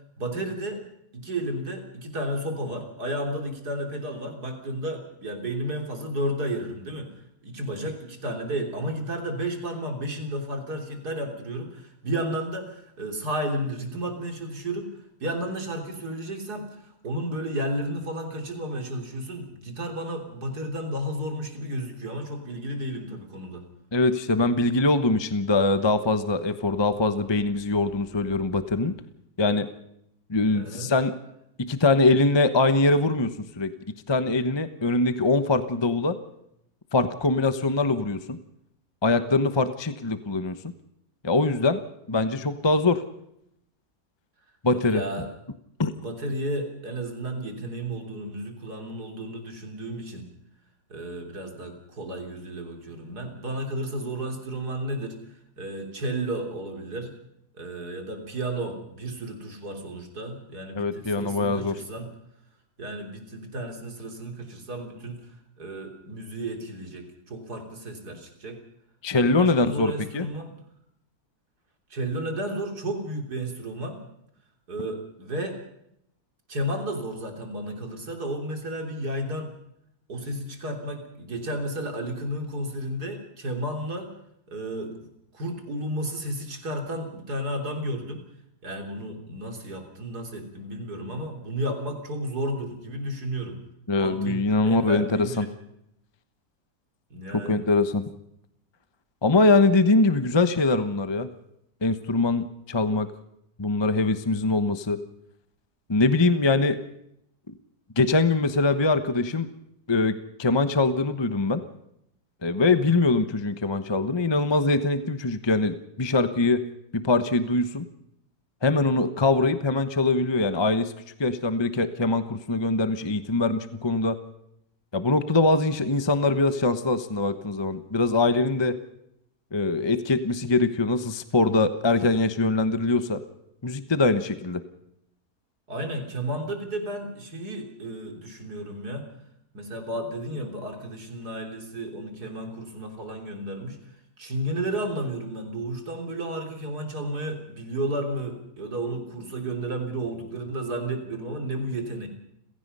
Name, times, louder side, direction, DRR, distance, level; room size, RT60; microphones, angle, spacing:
voice 1, 0.2-0.8 1.1-7.1 7.4-23.6 30.5-30.9 44.7-45.3 45.9-50.3 50.9-57.1 57.5-62.1 62.8-65.2 65.6-68.6 69.1-70.6 71.9-74.0 74.7-75.6 76.5-79.5 80.1-84.1 84.5-85.1 85.3-88.2 88.6-93.6 94.0-95.5 97.1-97.6 112.6-113.0 135.7-139.1 139.5-143.8 144.2-152.1, right 1 dB, 75° right, 4 dB, 4.0 m, -32 dB
voice 2, 23.9-28.9 29.4-29.7 30.3-31.1 31.6-33.7 34.1-36.2 36.9-38.4 39.0-40.6 41.2-41.8 42.1-43.0 44.6-45.0 45.8-45.9 60.7-61.8 69.0-70.3 93.9-95.4 97.5-98.0 99.2-101.3 101.8-103.1 103.6-105.0 105.9-106.8 108.0-109.5 109.9-111.6 112.4-116.6 116.9-117.9 118.6-120.9 121.2-124.2 124.9-128.7 129.5-133.2 133.6-134.6, left 3 dB, 20° left, 10 dB, 1.0 m, -23 dB
30.0 x 16.5 x 5.5 m, 0.77 s
omnidirectional pair, 1.7 m